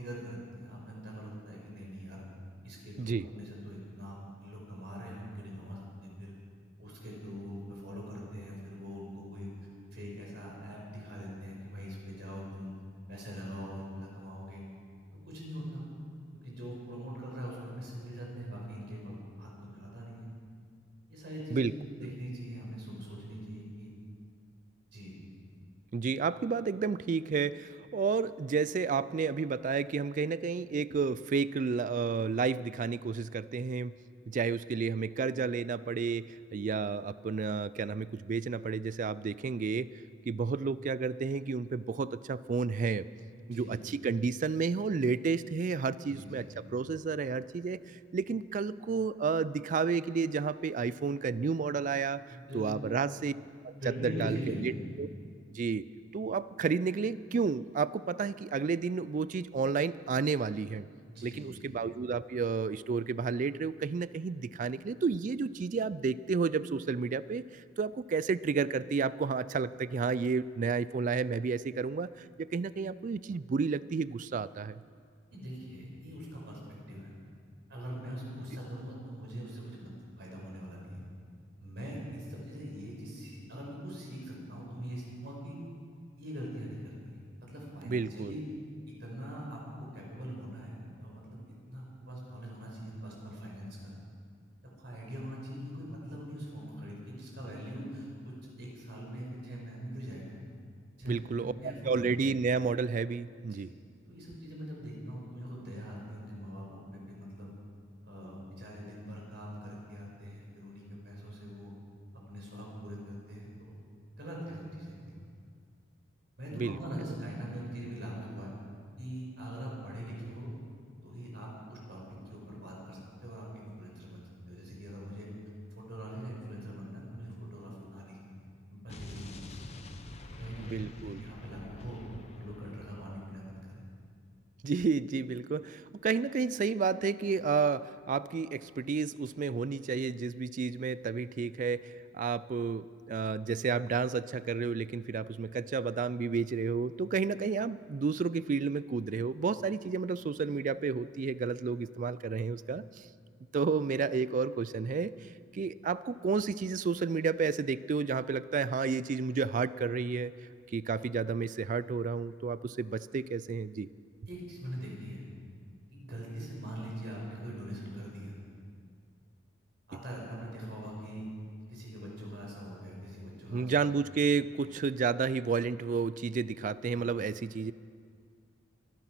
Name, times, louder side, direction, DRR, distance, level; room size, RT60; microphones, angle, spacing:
voice 1, 0.0-2.2 2.6-6.3 6.8-9.5 9.9-12.7 13.1-14.6 15.1-15.8 16.4-20.3 21.1-23.9 24.9-25.1 43.3-43.7 46.1-46.5 52.3-52.9 53.8-54.7 61.1-61.7 75.3-76.6 76.9-77.1 77.7-79.9 80.2-81.0 81.6-85.6 86.2-88.4 89.0-91.4 91.7-93.9 94.8-100.3 101.0-102.1 103.4-103.7 104.1-107.5 108.0-111.7 112.1-113.7 114.2-115.1 116.4-118.5 119.0-120.5 121.0-125.3 125.7-129.6 130.4-130.8 131.1-132.0 132.3-133.8 164.3-165.2 165.9-168.4 169.9-171.3 171.7-173.7 174.6-174.7 176.9-177.0, equal, 60° right, -2 dB, 4.9 m, -42 dB
voice 2, 25.9-33.9 34.3-39.9 40.3-43.1 43.5-46.4 46.7-53.3 53.6-54.7 55.0-55.1 55.5-55.8 56.1-60.9 61.2-74.8 87.9-88.3 101.1-101.5 101.8-103.7 116.6-116.8 130.6-131.2 134.6-153.1 153.5-160.3 160.7-163.9 173.5-177.7, right 5 dB, 40° right, 18 dB, 0.3 m, -31 dB
Explosion, 128.9-133.7, left 1 dB, 35° left, 0.8 m, -47 dB
24.0 x 9.8 x 6.0 m, 2.1 s
head